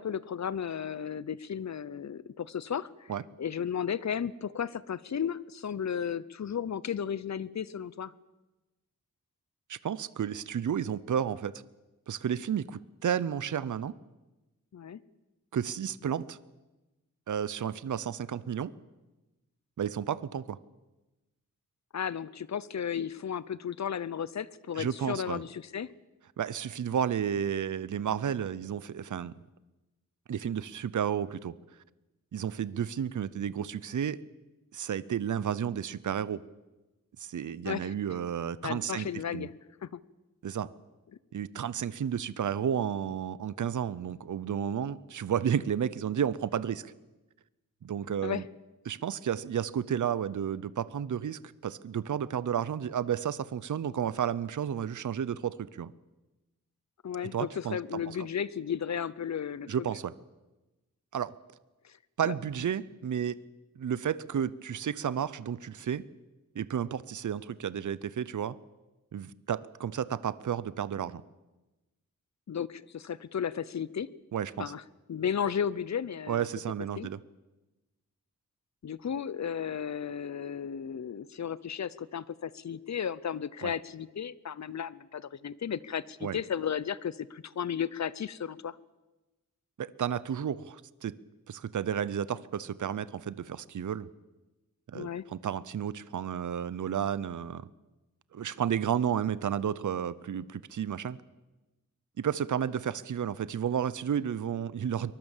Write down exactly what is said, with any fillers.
le programme, heu, des films, heu, pour ce soir Ouais. et je me demandais quand même pourquoi certains films semblent, heu, toujours manquer d'originalité selon toi? Je pense que les studios, ils ont peur, en fait. Parce que les films, ils coûtent tellement cher maintenant Ouais. que s'ils se plantent, heu, sur un film à cent cinquante millions, bah, ils sont pas contents, quoi. Ah donc tu penses qu'ils font un peu tout le temps la même recette pour Je être sûrs pense, d'avoir ouais. du succès? Bah, il suffit de voir les les Marvel, ils ont fait enfin, les films de super-héros plutôt. Ils ont fait deux films qui ont été des gros succès, ça a été l'invasion des super-héros. C'est il y en a Ouais, eu, heu, ça a tant trente-cinq fait de des films. vagues. C'est ça. Il y a eu trente-cinq films de super-héros en en quinze ans, donc au bout d'un moment, tu vois bien que les mecs, ils ont dit: «On prend pas de risques». Donc heu, Ouais. je pense qu'il y a ce il y a ce côté-là, ouais, de de pas prendre de risques parce que de peur de perdre de l'argent, on dit: «Ah ben ça, ça fonctionne, donc on va faire la même chose, on va juste changer deux trois trucs», tu vois? Et Ouais, toi, donc tu ce penses serait tu en le penses quoi? budget qui guiderait un peu le le Je pense, truc? ouais. Alors, pas le Bah budget, mais le fait que tu sais que ça marche, donc tu le fais et peu importe si c'est un truc qui a déjà été fait, tu vois? V tu comme ça, tu as pas peur de perdre de l'argent. Donc ce serait plutôt la facilité, Ouais, je pense. enfin, mélangée au budget, mais heu, Ouais, c'est ça, côté un mélange des facile. deux. Du coup, heu, si on réfléchit à ce côté un peu facilité, heu, en termes de Ouais. créativité, enfin même là, même pas d'originalité, mais de créativité, Ouais. ça voudrait dire que c'est plus trop un milieu créatif selon toi? Beh, tu en as toujours, c'était parce que tu as des réalisateurs qui peuvent se permettre, en fait, de faire ce qu'ils veulent. Heu, tu Ouais. prends Tarantino, tu prends, heu, Nolan, heu, je prends des grands noms, hein, mais tu en as d'autres, heu, plus plus petits, machin. Ils peuvent se permettre de faire ce qu'ils veulent, en fait. Ils vont voir un studio, ils le vont ils leur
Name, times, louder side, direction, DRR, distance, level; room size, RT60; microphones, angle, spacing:
voice 1, 0.0-8.1 14.7-15.0 21.9-25.9 37.6-37.9 38.6-39.5 39.8-40.0 48.2-48.4 57.0-59.7 61.8-61.9 62.2-62.3 72.5-74.1 74.6-74.8 75.1-76.5 77.0-77.1 78.8-88.8 94.9-95.2, left 8 dB, 55° left, 19 dB, 0.7 m, -34 dB
voice 2, 9.7-11.6 12.1-13.9 15.5-16.4 17.3-18.7 19.8-20.6 24.8-25.4 26.4-29.3 30.3-31.5 32.3-34.2 34.7-36.4 37.2-39.5 40.4-40.7 41.3-46.9 47.8-48.4 48.9-55.9 57.2-58.2 59.7-60.1 61.1-61.3 62.2-63.4 63.8-66.0 66.5-68.6 69.1-71.2 74.3-74.7 76.3-77.2 83.6-83.7 86.2-86.4 89.8-91.1 91.5-94.1 94.9-97.7 98.3-101.2 102.2-105.1, right 8 dB, 60° right, 18 dB, 0.7 m, -32 dB
23.5 x 20.5 x 7.3 m, 1.1 s
wide cardioid pair, 160°, 34 cm